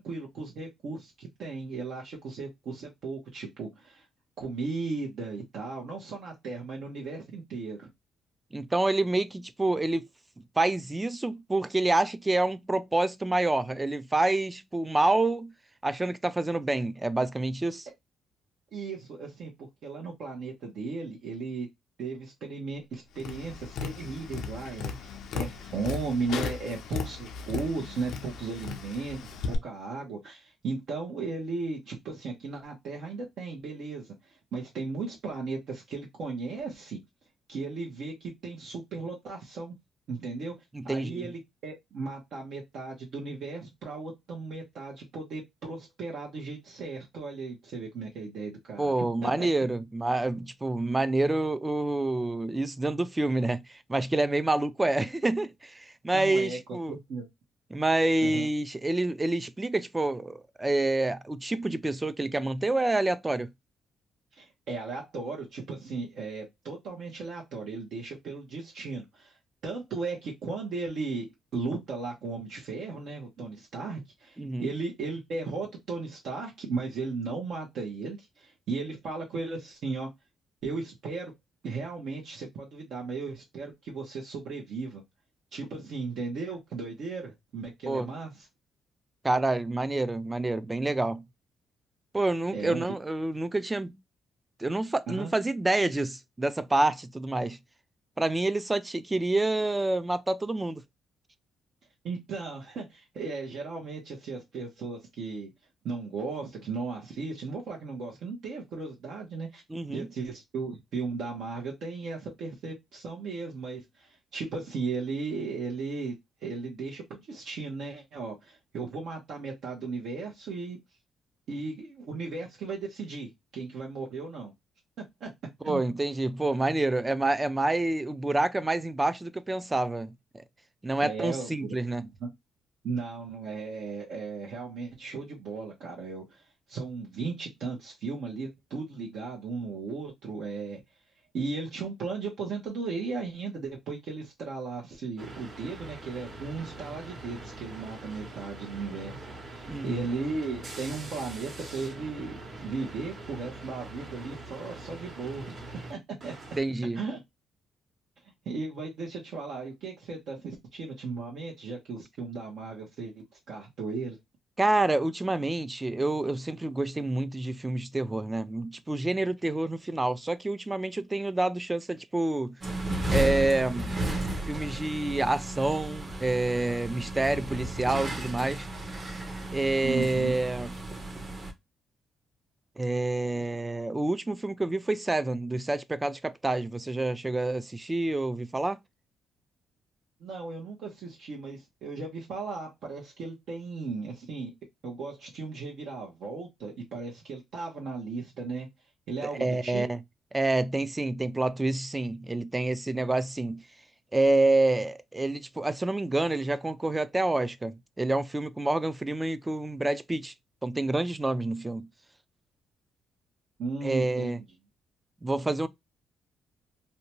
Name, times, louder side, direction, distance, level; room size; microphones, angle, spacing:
voice 1, 0.0-4.0 4.4-7.9 18.7-21.7 22.0-29.2 29.5-34.1 34.5-37.0 37.5-39.7 40.1-40.5 40.8-49.5 56.1-56.6 56.9-57.3 58.2-58.5 64.3-69.3 69.6-80.1 80.6-81.3 81.6-85.0 85.5-88.4 92.5-92.8 95.1-95.3 102.0-105.5 105.8-109.6 109.9-120.8 121.5-124.5 125.0-125.3 125.6-125.8 131.0-132.3 132.8-136.4 136.7-140.8 141.3-149.2 149.5-155.5 155.9-156.3 156.9-157.2 158.5-164.2 179.8-180.3 183.3-183.5 190.2-194.5 194.8-198.7 199.1-199.9 213.6-214.4, right 4 dB, 70° right, 0.8 m, -36 dB
voice 2, 8.5-10.1 10.4-15.5 15.8-17.9 40.7-41.3 48.8-57.0 57.7-63.5 74.4-74.7 87.9-88.1 89.2-91.2 92.1-94.0 94.6-97.6 98.2-100.8 109.7-110.1 125.6-130.4 130.8-132.1 149.7-150.1 156.6-157.0 164.6-172.5 173.1-174.0 174.4-178.7 179.5-180.7 182.8-188.8 199.2-200.0 200.3-203.6 204.1-210.3 210.6-211.9 213.8-214.4 215.2-215.7, right 2 dB, 15° right, 0.3 m, -28 dB
Tap, 23.2-29.6, left 5 dB, 85° left, 0.5 m, -36 dB
sound 1, 145.2-155.9 156.2-156.6, right 2 dB, 50° right, 1.2 m, -43 dB
sound 2, 172.6-181.5, right 1 dB, 35° right, 0.8 m, -34 dB
2.7 x 2.2 x 2.9 m
cardioid pair, 90°, 0 cm